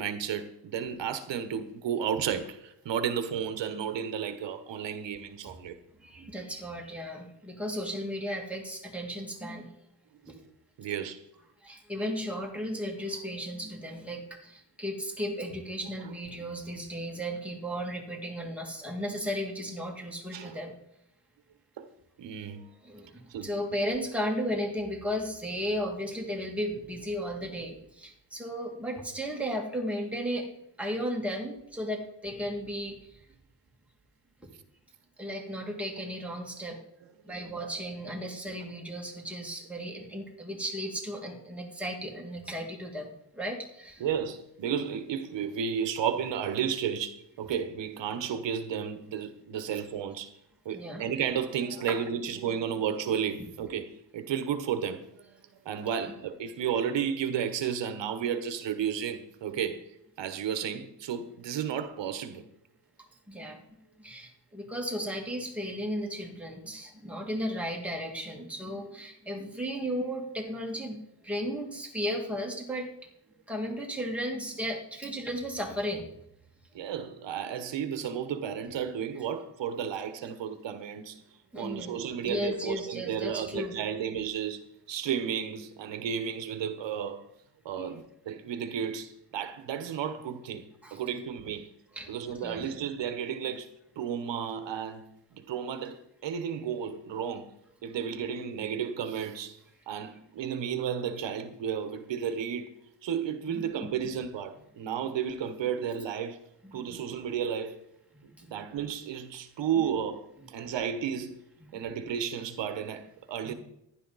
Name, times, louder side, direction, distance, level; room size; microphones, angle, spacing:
voice 1, 0.0-5.8 10.8-11.2 16.0-16.1 20.3-20.6 21.8-21.9 22.2-22.6 23.3-23.5 37.3-37.9 44.0-50.3 50.6-55.3 55.6-59.8 60.2-62.4 76.7-81.2 81.5-87.2 87.6-90.7 90.9-91.7 92.1-93.7 94.0-95.0 95.3-97.5 97.8-99.6 99.9-102.7 103.0-106.4 106.7-107.8 108.4-111.4 111.7-113.5, right 8 dB, 80° right, 1.2 m, -33 dB
voice 2, 6.0-9.7 10.3-10.4 11.6-20.7 22.8-23.1 23.4-30.5 30.8-33.0 35.2-36.8 37.3-44.0 50.7-51.1 51.9-52.0 63.3-63.6 64.0-72.9 73.5-76.1 81.5-83.8 87.8-88.0 90.8-91.0 91.9-92.2 92.4-92.6 103.5-103.9 106.6-107.0 108.1-108.5 111.6-111.7 113.4-113.5, equal, 5° right, 2.1 m, -35 dB
15.0 x 11.0 x 4.1 m
wide cardioid pair, 140°, 43 cm